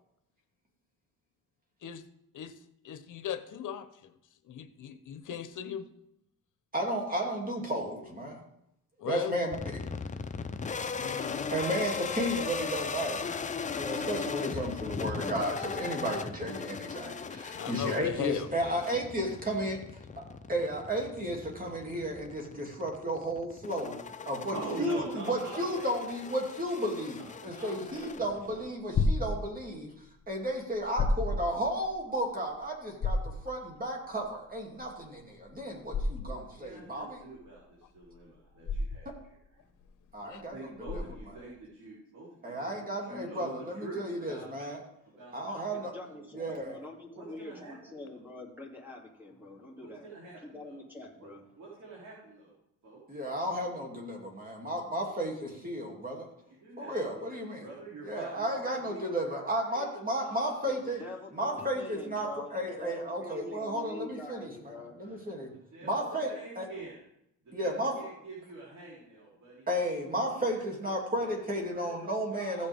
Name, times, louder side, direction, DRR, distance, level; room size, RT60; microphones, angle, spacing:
voice 1, 2.8-4.1 4.4-5.9 9.0-9.4 11.0-11.5 17.5-18.5 33.2-33.3 37.8-37.9 40.2-40.4, left 9 dB, 65° left, 10 dB, 1.0 m, -37 dB
voice 2, 6.7-8.4 9.0-9.8 11.5-13.3 13.7-20.2 20.5-23.9 24.3-29.9 30.3-37.3 40.1-41.0 42.4-44.8 45.3-45.9 46.3-46.8 53.1-56.3 56.8-57.6 58.0-61.0 61.3-65.5 65.8-66.7 67.5-67.9 69.7-72.7, right 1 dB, 25° right, 0 dB, 2.7 m, -33 dB
sound 1, 9.5-28.7, left 5 dB, 25° left, 0.5 m, -38 dB
voice 3, 24.5-26.1 27.2-27.3 27.5-28.1 35.9-36.0 36.2-39.4 40.4-42.8 43.0-44.5 45.0-46.2 47.1-48.1 49.8-50.7 51.2-51.3 51.6-52.6 52.8-53.0 56.5-60.7 65.7-67.0 67.4-69.7 70.4-71.0 71.3-71.4 71.7-72.7, right 2 dB, 55° right, -6 dB, 3.5 m, -45 dB
sound 2, 27.9-41.5, left 2 dB, 40° left, 1.3 m, -33 dB
voice 4, 45.7-50.1 50.4-51.5 60.6-65.3, left 2 dB, 5° right, -1 dB, 2.8 m, -45 dB
15.5 x 6.6 x 3.6 m, 0.79 s
cardioid pair, 110°, 33 cm